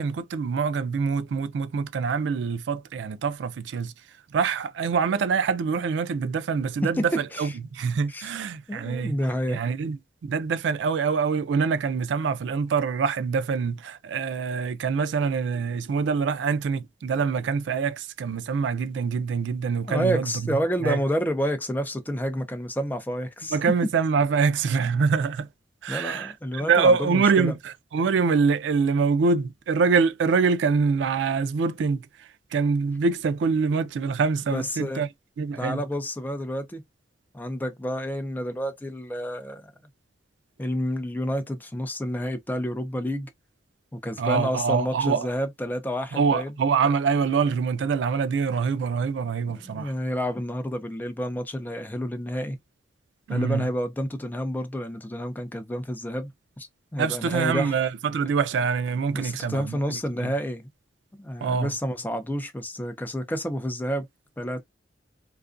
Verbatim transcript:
كان كنت معجب بيه موت موت موت موت. كان عامل فتره يعني طفره في تشيلسي. راح هو عامه اي حد بيروح اليونايتد بيتدفن، بس ده اتدفن قوي. يعني ده حقيقة. يعني ده ده اتدفن قوي قوي قوي. ونانا كان مسمع في الانتر راح اتدفن. آه كان مثلا آه، اسمه إيه ده اللي راح انتوني ده لما كان في اياكس كان مسمع جدا جدا جدا، وكان الواد اياكس يا راجل، ده ضربات. مدرب اياكس نفسه تنهاج ما كان مسمع في ما اياكس. كان مسمع في اياكس فعلا. لا لا، اليونايتد لا عندهم وموريوم، مشكلة. وموريوم اللي, اللي موجود، الراجل الراجل كان مع سبورتنج كان بيكسب كل ماتش بالخمسة بس والستة. يجيب تعالى عد. بص بقى دلوقتي، عندك بقى ايه ان دلوقتي ال- ال- اليونايتد في نص النهائي بتاع اليوروبا ليج، وكسبان اه اصلا اه ماتش هو الذهاب ثلاثة واحد هو باين. هو عمل ايوه اللي هو الريمونتادا اللي عملها دي رهيبة رهيبة رهيبة بصراحة. يعني يلعب النهارده بالليل بقى الماتش اللي هيأهله للنهائي. غالبا مم. هيبقى قدام توتنهام برضه، لان توتنهام كان كسبان في الذهاب. نفس هيبقى نهائي توتنهام ضحك. الفترة دي وحشة يعني، ممكن بس يكسبها توتنهام في ممكن نص يكسبها. النهائي، آه اه لسه ما صعدوش، بس كس- كسبوا في الذهاب ثلاثة.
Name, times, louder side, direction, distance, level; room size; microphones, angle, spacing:
voice 1, 0.0-3.9 4.3-9.2 9.5-21.0 23.5-25.5 25.8-35.1 35.4-35.8 44.2-45.3 46.1-49.9 53.3-53.7 57.0-60.3 61.4-61.7, right 5 dB, 85° right, 0.3 m, -25 dB
voice 2, 8.7-9.6 19.9-23.6 25.9-27.5 34.5-35.0 35.6-36.8 37.3-39.7 40.6-43.3 44.0-46.5 49.5-52.6 53.3-56.3 56.6-57.8 59.1-60.7 61.2-64.1 64.4-64.6, equal, 10° left, 0.4 m, -29 dB
2.4 x 2.2 x 2.4 m
head